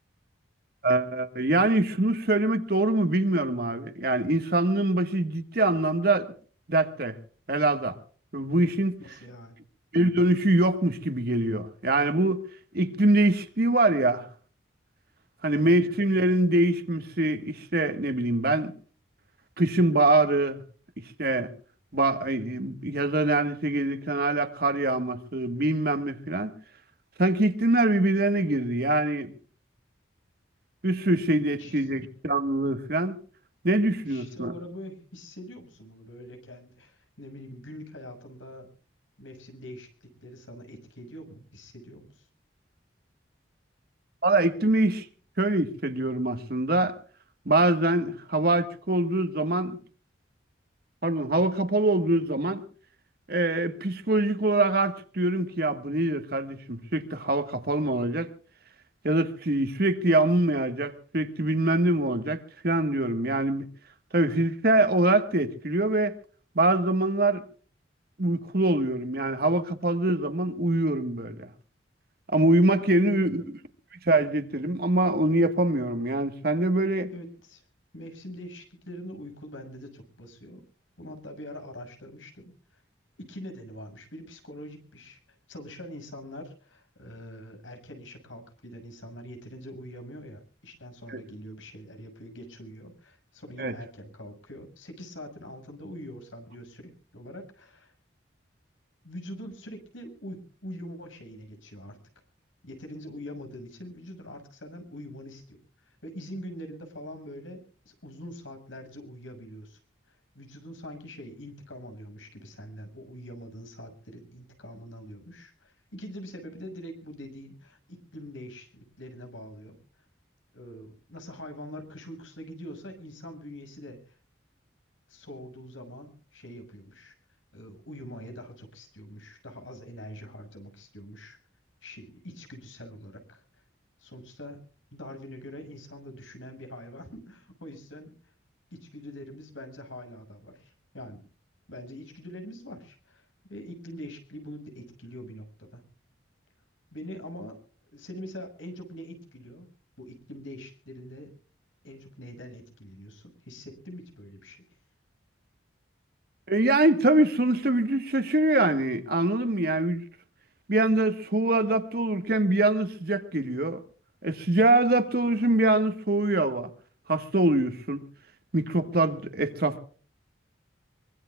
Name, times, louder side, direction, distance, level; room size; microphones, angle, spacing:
voice 1, 0.8-6.3 6.7-7.2 7.5-8.0 8.3-9.0 9.9-12.4 12.7-14.3 15.4-18.7 19.6-20.6 21.2-21.5 21.9-26.5 27.2-29.3 30.8-33.2 33.6-34.5 44.2-45.1 45.4-47.0 47.4-49.8 51.0-52.6 53.3-58.3 59.0-63.6 64.1-66.1 66.5-67.4 68.2-71.5 72.3-73.4 74.0-77.1 91.1-91.2 93.6-93.7 156.5-160.0 160.7-163.8 164.2-166.7 167.1-168.0 168.5-169.8, right 2 dB, 50° right, 1.5 m, -24 dB
voice 2, 9.0-9.6 15.5-15.8 31.4-31.9 34.1-38.7 39.2-42.3 73.0-73.2 77.1-77.6 77.9-80.6 81.0-82.8 83.2-85.2 85.5-97.9 99.0-102.0 102.6-105.6 105.9-109.8 110.1-119.8 120.5-124.2 125.1-127.1 127.5-131.4 131.8-133.4 134.0-134.6 134.9-138.1 138.7-141.2 141.7-145.8 146.9-147.6 147.9-149.7 150.0-151.3 151.8-154.6, equal, 90° left, 6.5 m, -43 dB
24.0 x 23.0 x 2.3 m
head